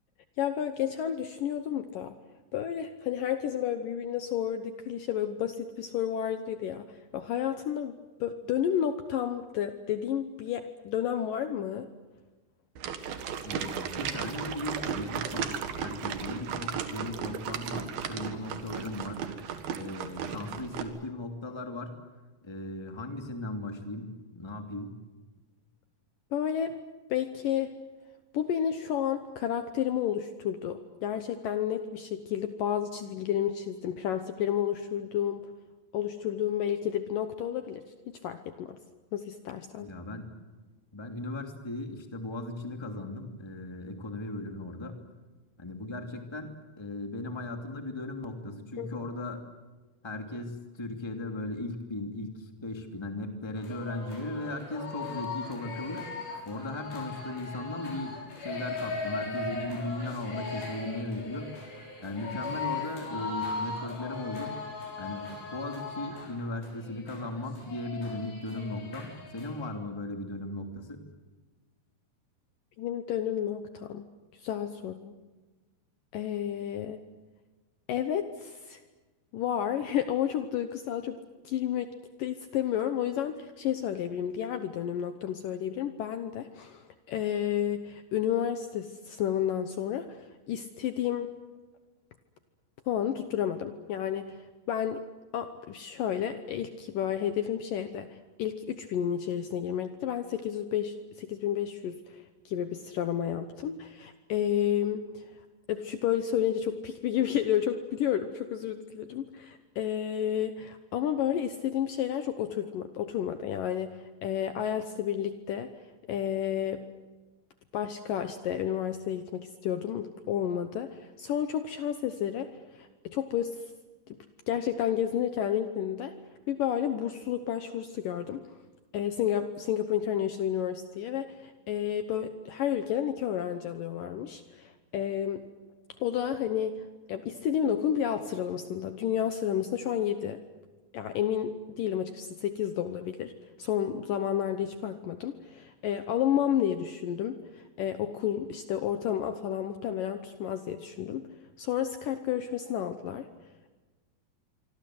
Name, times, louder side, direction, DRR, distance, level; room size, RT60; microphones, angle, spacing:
voice 1, 0.4-2.1 2.5-11.9 26.3-26.7 27.1-27.7 28.3-35.5 35.9-37.8 38.2-38.8 39.1-39.9 48.8-48.9 72.8-74.0 74.3-75.1 76.1-77.0 77.9-78.8 79.3-81.2 81.4-81.9 82.2-91.3 92.9-94.4 94.7-95.0 95.3-105.3 105.7-115.7 116.1-116.8 117.7-123.7 124.5-126.1 126.5-128.4 128.9-135.4 136.0-140.4 140.9-143.3 143.6-151.3 151.6-153.3, left 10 dB, 70° left, 9 dB, 2.3 m, -31 dB
sound 1, 12.8-20.8, right 7 dB, 65° right, 3.4 m, -36 dB
sound 2, 13.0-21.0, right 8 dB, 85° right, 3.9 m, -44 dB
voice 2, 13.4-19.2 19.7-21.9 22.4-25.0 39.8-40.3 40.9-45.0 45.6-49.4 50.0-56.2 56.4-61.5 62.0-64.6 65.0-71.0, left 2 dB, 10° left, 4 dB, 2.0 m, -37 dB
sound 3, 53.6-69.7, left 3 dB, 90° left, 8.3 m, -38 dB
25.5 x 25.0 x 7.8 m, 1.3 s
omnidirectional pair, 4.7 m